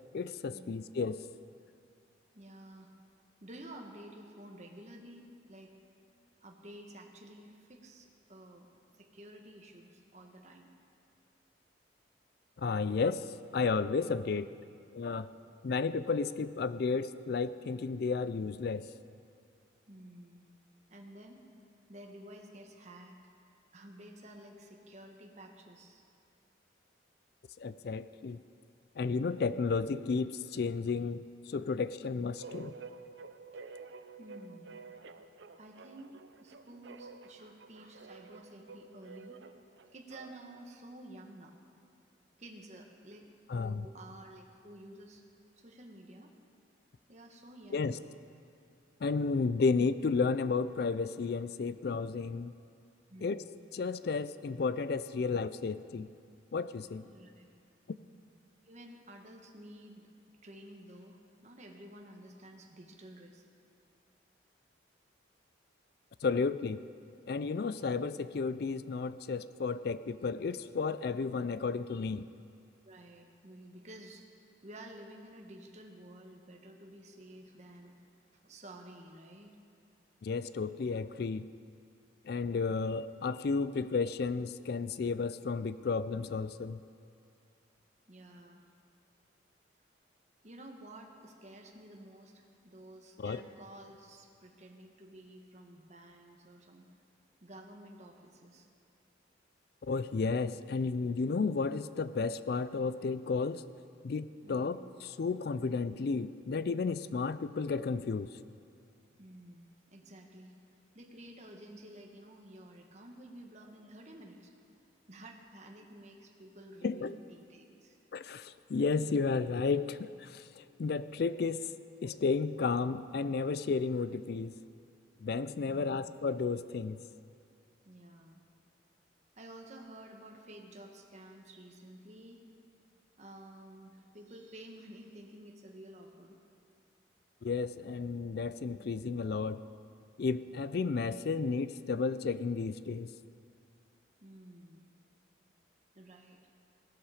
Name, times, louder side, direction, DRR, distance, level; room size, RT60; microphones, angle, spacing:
voice 1, 0.1-1.2 12.6-13.3 13.5-14.5 14.9-15.3 15.6-18.9 27.6-28.4 29.0-32.7 43.5-43.9 47.7-48.0 49.0-52.5 53.2-53.4 53.7-56.1 56.5-57.0 66.2-66.8 67.3-72.2 80.2-81.5 82.3-86.8 93.2-93.4 99.8-103.6 104.0-108.4 116.8-117.2 118.1-121.7 122.0-124.6 125.2-127.0 137.4-139.6 140.2-143.1, left 4 dB, 55° left, 15 dB, 0.4 m, -32 dB
voice 2, 2.3-3.0 3.4-5.7 6.4-10.7 19.9-20.5 20.9-21.4 21.9-23.2 23.7-26.0 34.2-34.8 35.2-39.4 39.9-41.5 42.4-45.2 45.6-46.3 47.1-48.0 49.2-49.6 53.1-53.6 57.0-57.5 58.6-60.1 60.4-63.4 71.3-71.4 72.8-74.2 74.6-78.1 78.4-79.6 88.1-88.6 90.4-96.9 97.4-98.7 104.4-104.8 109.2-110.5 110.9-114.5 115.1-118.0 125.6-126.1 127.8-128.4 129.3-132.4 133.2-136.4 144.2-144.9 145.9-146.4, right 1 dB, 35° right, 2 dB, 1.3 m, -52 dB
sound 1, 32.4-40.6, right 4 dB, 65° right, 0.6 m, -50 dB
17.0 x 12.5 x 4.9 m, 2.5 s
head